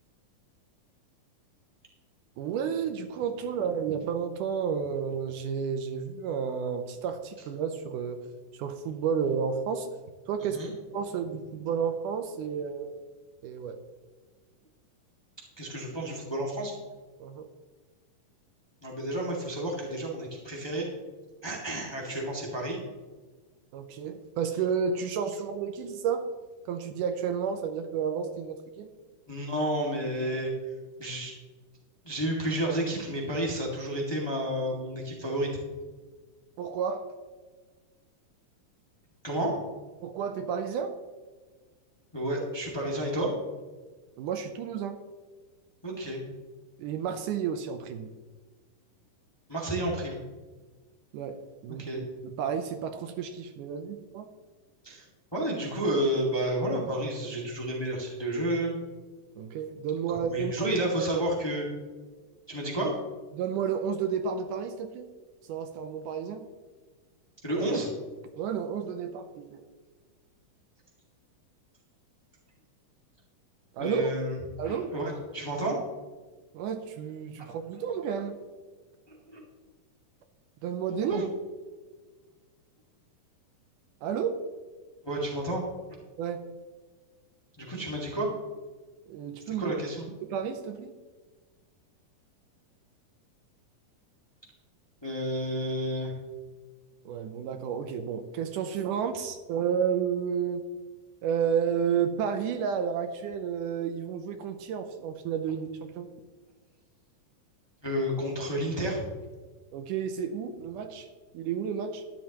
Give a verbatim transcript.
Ouais, du coup, Anto, là, il n'y a pas longtemps, euh, j'ai, j'ai vu un petit article là sur, euh, sur le football euh, en France. Toi, qu'est-ce que tu Mhm. penses euh, du football en France? Et, euh, et ouais. Qu'est-ce que je pense du football en France? Mhm. Ah bah déjà, moi, il faut savoir que déjà, mon équipe préférée, actuellement, c'est Paris. Ok. Parce que tu changes souvent d'équipe, c'est ça? Comme tu dis actuellement, ça veut dire qu'avant, c'était une autre équipe? Non, mais j- j'ai eu plusieurs équipes, mais Paris, ça a toujours été ma mon équipe favorite. Pourquoi? Comment? Pourquoi t'es parisien? Ouais, je suis parisien et toi? Moi, je suis toulousain. Ok. Et marseillais aussi en prime. Marseillais en prime. Ouais. Donc, Ok. euh, pareil, c'est pas trop ce que je kiffe, mais vas-y, dis-moi. Ouais, du coup, euh, bah voilà, Paris, j'ai toujours aimé leur style de jeu, Ok. Donne-moi, comment ils donne-moi jouaient. Et là, il faut savoir que. Tu m'as dit quoi? Donne-moi le onze de départ de Paris, s'il te plaît. Pour savoir si t'es un bon Parisien. Le onze. Ouais, le onze de départ, s'il te plaît. Allô? Euh, Allô? Ouais, tu m'entends? Ouais, tu, tu prends du temps quand même. Donne-moi des noms. Allô? Ouais, tu m'entends? Ouais. Du coup, tu m'as dit quoi? Euh, tu peux C'était me quoi la donner question? le onze de Paris, s'il te plaît? Euh... Ouais, bon, d'accord. Ok, bon. Question suivante. Euh, euh, Paris, là, à l'heure actuelle, euh, ils vont jouer contre qui en, fi- en finale de Ligue des Champions? euh, contre l'Inter. Ok, c'est où le match? Il est où le match?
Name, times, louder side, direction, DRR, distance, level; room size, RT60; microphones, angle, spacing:
voice 1, 2.4-8.2 8.6-9.9 10.3-10.6 10.9-12.9 13.4-13.8 17.2-17.5 23.7-26.3 26.7-28.9 36.6-37.1 40.0-41.0 44.2-45.0 46.8-48.1 51.1-51.4 51.6-54.3 59.4-60.7 63.3-65.1 65.5-66.5 68.4-69.6 73.8-74.1 74.6-74.9 76.5-78.4 80.6-81.3 84.0-84.4 86.2-86.4 89.1-89.7 90.1-90.9 97.1-100.6 101.2-106.1 109.7-111.1 111.3-112.0, right 7 dB, 80° right, 7 dB, 2.2 m, -31 dB
voice 2, 15.6-16.7 18.8-20.9 21.4-22.8 29.3-30.5 31.0-31.3 32.0-35.5 39.2-39.5 42.1-43.3 45.8-46.2 49.5-50.2 51.8-52.0 54.8-55.1 55.3-58.8 60.1-61.7 62.5-62.9 67.4-67.9 73.8-74.4 74.6-75.8 77.4-77.5 79.1-79.4 81.1-81.2 85.0-85.6 87.6-88.3 89.5-90.0 95.0-96.1 107.8-109.1, right 1 dB, 15° left, -2 dB, 1.1 m, -31 dB
12.5 x 10.5 x 3.0 m, 1.4 s
omnidirectional pair, 3.8 m